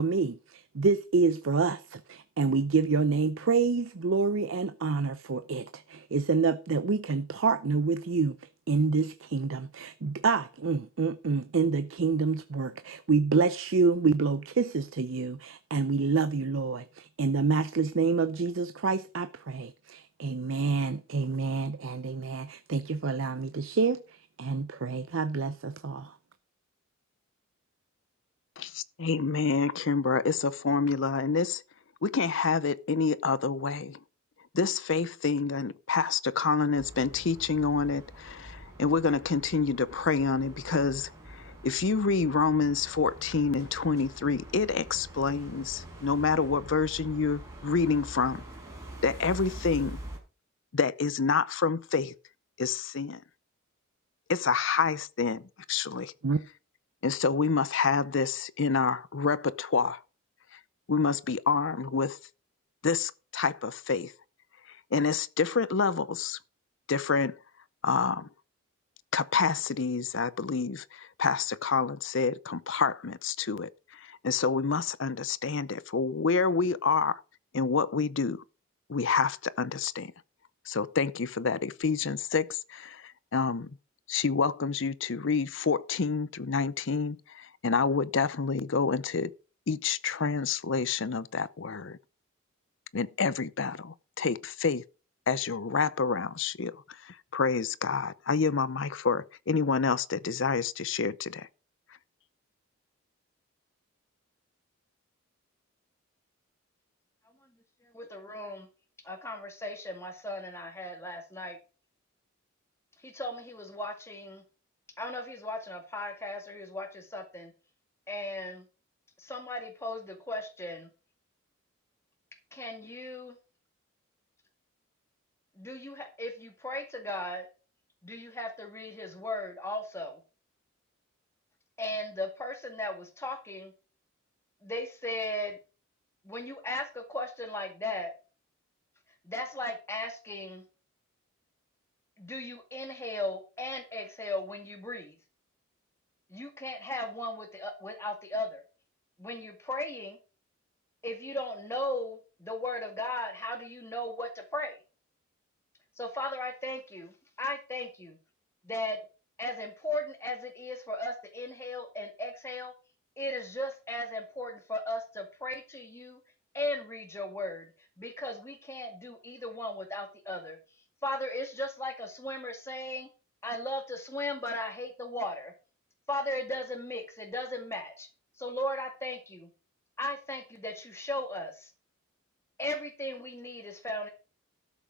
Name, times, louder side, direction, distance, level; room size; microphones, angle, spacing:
voice 1, 0.0-8.4 8.7-26.1 56.2-56.4, right 4 dB, 70° right, 0.6 m, -27 dB
voice 2, 28.6-31.6 32.0-34.0 34.5-48.4 49.0-50.0 50.7-52.1 52.6-53.2 54.3-56.1 57.0-60.0 60.9-62.2 62.8-64.1 64.9-66.4 66.9-67.4 67.8-68.3 69.1-73.7 74.0-77.2 77.5-78.4 78.9-80.1 80.7-83.0 83.3-83.7 84.1-89.3 89.7-92.0 92.9-94.8 95.3-96.8 97.0-101.5, left 5 dB, 60° left, 0.6 m, -28 dB
sound 1, 36.8-50.2, right 1 dB, 15° right, 4.6 m, -45 dB
voice 3, 107.9-108.7 109.0-111.6 113.0-114.4 115.0-117.5 118.1-118.6 119.2-120.9 122.5-123.4 125.6-127.5 128.0-130.2 131.8-133.7 134.6-135.6 136.2-138.1 139.3-140.6 142.2-145.2 146.3-148.6 149.2-150.2 151.0-154.8 156.0-158.2 158.6-159.0 159.4-162.7 163.2-166.2 166.5-167.7 168.0-170.6 171.0-173.1 173.4-175.5 176.1-178.1 178.4-179.5 180.0-181.7 182.6-184.1, left 1 dB, 10° left, 2.0 m, -36 dB
13.0 x 7.1 x 5.1 m
head